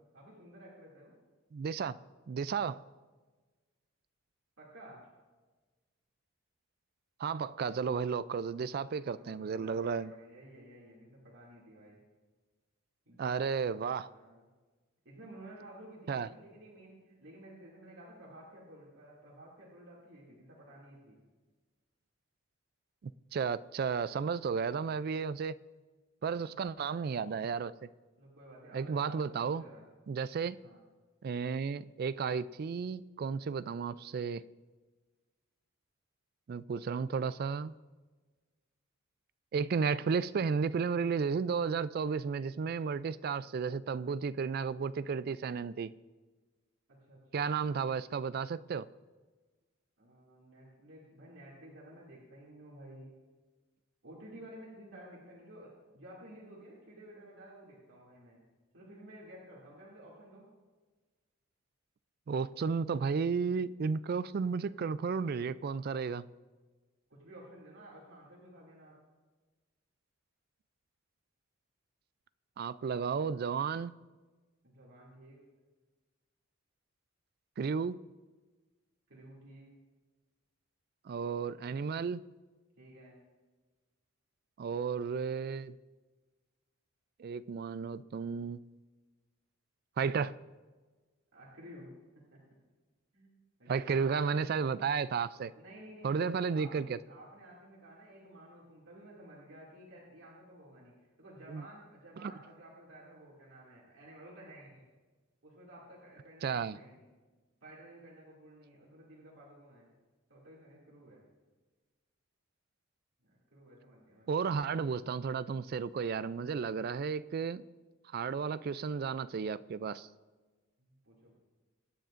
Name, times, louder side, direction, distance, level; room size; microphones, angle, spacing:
voice 1, 0.1-1.2 4.6-5.0 9.1-12.0 13.1-14.5 15.0-21.2 26.2-26.5 28.2-29.8 30.6-30.8 46.9-47.6 50.0-53.1 54.0-58.4 58.7-60.5 67.1-69.0 74.6-75.4 79.1-79.7 82.8-83.2 91.3-92.4 93.1-93.3 93.6-94.7 95.5-104.9 105.4-107.0 107.6-109.9 110.3-111.2 113.2-114.5 120.8-121.4, right 1 dB, 75° right, 2.4 m, -53 dB
voice 2, 1.5-2.0 2.3-2.8 7.2-10.1 13.2-14.1 16.1-16.3 23.3-25.6 26.2-27.9 28.7-29.6 30.1-30.6 31.2-34.4 36.5-37.7 39.5-45.9 47.3-48.9 62.3-66.3 72.6-73.9 77.6-78.0 81.1-82.2 84.6-85.7 87.2-88.6 90.0-90.3 93.7-95.5 96.0-97.0 101.5-101.6 102.2-102.3 106.4-106.8 114.3-117.6 118.1-120.1, right 5 dB, 50° right, 0.3 m, -33 dB
23.5 x 9.3 x 2.5 m
head